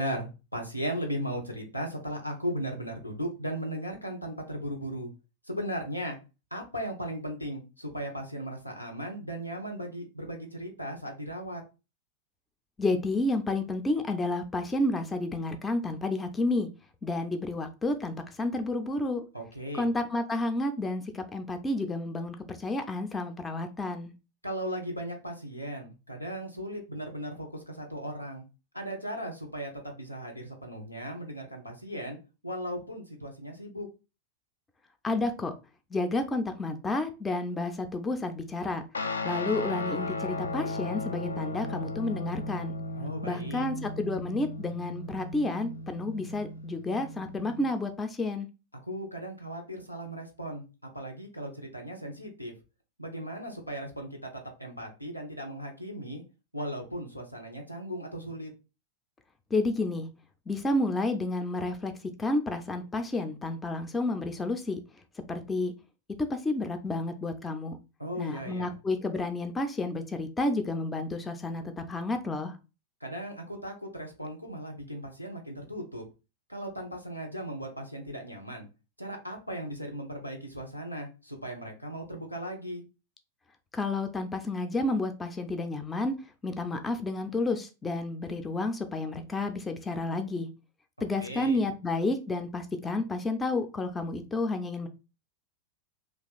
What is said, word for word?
Ya, pasien lebih mau cerita setelah aku benar-benar duduk dan mendengarkan tanpa terburu-buru. Sebenarnya, apa yang paling penting supaya pasien merasa aman dan nyaman bagi berbagi cerita saat dirawat? Jadi, yang paling penting adalah pasien merasa didengarkan tanpa dihakimi dan diberi waktu tanpa kesan terburu-buru. Oke, Kontak mata hangat dan sikap empati juga membangun kepercayaan selama perawatan. kalau lagi banyak pasien, kadang sulit benar-benar fokus ke satu orang. Ada cara supaya tetap bisa hadir sepenuhnya mendengarkan pasien walaupun situasinya sibuk. Ada kok, jaga kontak mata dan bahasa tubuh saat bicara. Lalu ulangi inti cerita pasien sebagai tanda kamu tuh mendengarkan. Oh, baik. Bahkan satu dua menit dengan perhatian penuh bisa juga sangat bermakna buat pasien. Aku kadang khawatir salah merespon, apalagi kalau ceritanya sensitif. Bagaimana supaya respon kita tetap empati dan tidak menghakimi, walaupun suasananya canggung atau sulit? Jadi gini, bisa mulai dengan merefleksikan perasaan pasien tanpa langsung memberi solusi, seperti itu pasti berat banget buat kamu. Oh Nah, iya ya, mengakui keberanian pasien bercerita juga membantu suasana tetap hangat loh. kadang aku takut responku malah bikin pasien makin tertutup. Kalau tanpa sengaja membuat pasien tidak nyaman, cara apa yang bisa memperbaiki suasana supaya mereka mau terbuka lagi? Kalau tanpa sengaja membuat pasien tidak nyaman, minta maaf dengan tulus dan beri ruang supaya mereka bisa bicara lagi. Tegaskan Oke, niat baik dan pastikan pasien tahu kalau kamu itu hanya ingin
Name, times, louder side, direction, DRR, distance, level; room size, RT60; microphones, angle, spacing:
voice 1, 0.0-5.1 5.5-6.2 6.5-11.6 19.3-19.9 24.4-28.4 28.7-32.2 32.4-33.9 43.0-43.6 48.8-50.6 50.9-52.5 53.0-56.2 56.5-58.5 68.0-68.7 73.0-76.0 76.5-78.7 79.0-82.8 91.0-91.6, equal, 90° left, 2 dB, 0.8 m, -37 dB
voice 2, 12.8-16.7 17.0-19.2 19.7-24.1 35.0-35.5 35.9-38.8 39.2-42.8 43.2-48.5 59.5-60.1 60.5-61.9 62.2-64.8 65.3-65.7 66.2-67.8 68.2-72.5 83.7-86.2 86.4-90.5 91.0-94.9, left 2 dB, 15° left, 7 dB, 0.4 m, -30 dB
Guitar, 38.9-47.7, left 2 dB, 75° left, 0.3 m, -36 dB
2.9 x 2.4 x 3.9 m, 0.29 s
figure-of-eight pair, 90°, 0 cm